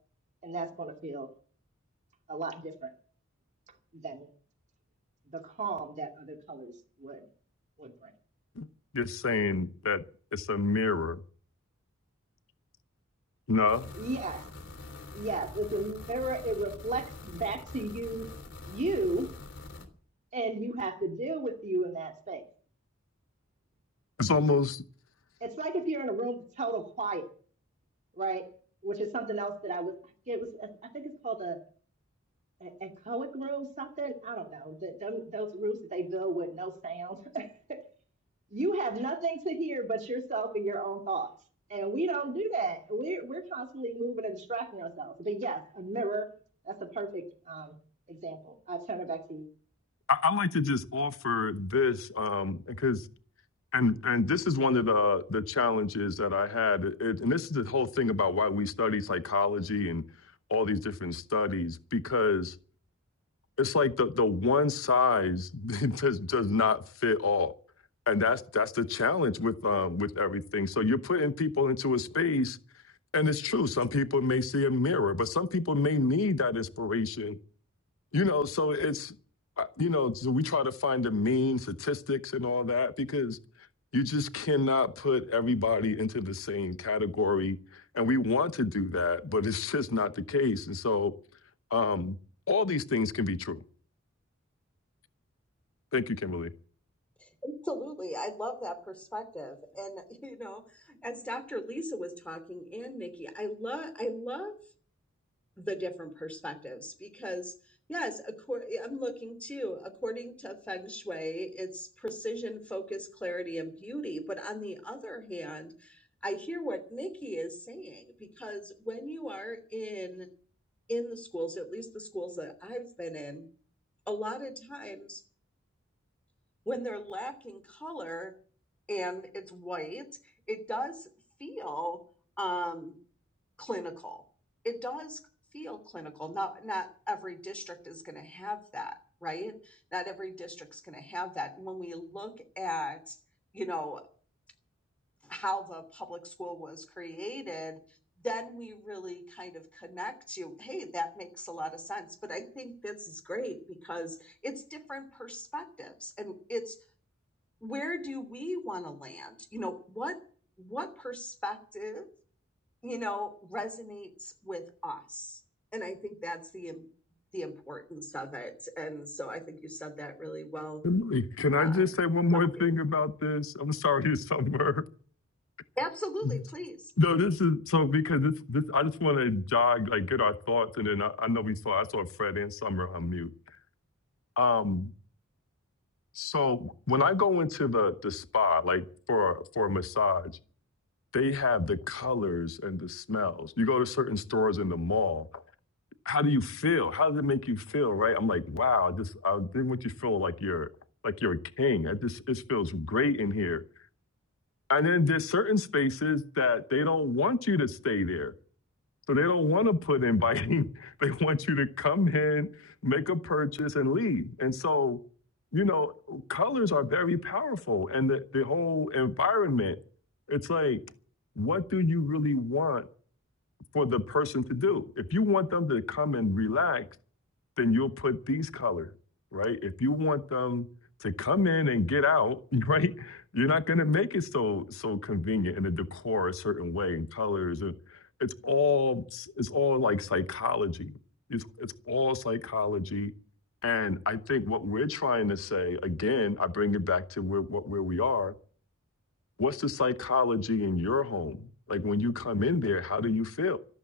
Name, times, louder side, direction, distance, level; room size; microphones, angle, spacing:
voice 1, 0.4-1.3 2.3-2.9 3.9-4.3 5.3-6.7 7.0-7.2 7.8-8.1 14.0-14.5 15.1-18.3 18.7-19.3 20.3-22.4 25.4-27.3 28.1-28.5 28.8-29.9 30.3-31.6 32.6-37.8 38.5-41.3 41.7-46.3 46.6-47.8 48.1-49.5, right 2 dB, 35° right, 2.4 m, -34 dB
voice 2, 8.9-10.0 10.3-11.2 13.5-13.9 24.2-24.8 50.1-53.0 53.7-60.0 60.5-62.5 63.6-67.5 68.1-72.6 73.1-77.4 78.1-79.1 79.6-83.4 83.9-91.1 91.7-92.2 92.5-93.6 95.9-96.5 170.8-174.8 176.2-176.4 177.0-183.3 184.4-184.9 186.1-190.3 191.1-195.4 196.1-200.7 201.0-203.6 204.7-208.3 209.1-215.0 215.5-219.8 220.3-220.8 221.4-222.9 223.7-226.9 227.6-228.9 229.3-230.7 231.0-237.7 238.2-241.0 241.3-243.1 243.6-248.3 249.4-253.6, left 4 dB, 90° left, 0.9 m, -27 dB
sound 1, 13.7-19.9, left 2 dB, 60° left, 3.2 m, -45 dB
voice 3, 97.2-104.5 105.6-107.5 107.9-120.3 120.9-123.5 124.1-125.2 126.7-128.3 128.9-130.1 130.5-131.1 131.4-132.0 132.4-133.0 133.6-134.2 134.6-135.2 135.5-143.1 143.5-144.1 145.2-147.8 148.2-156.7 157.6-160.2 160.6-162.1 162.8-165.4 165.7-166.9 167.3-170.8 171.6-171.9 172.3-172.7 175.8-176.9, equal, 5° left, 3.1 m, -38 dB
14.0 x 13.0 x 7.6 m
head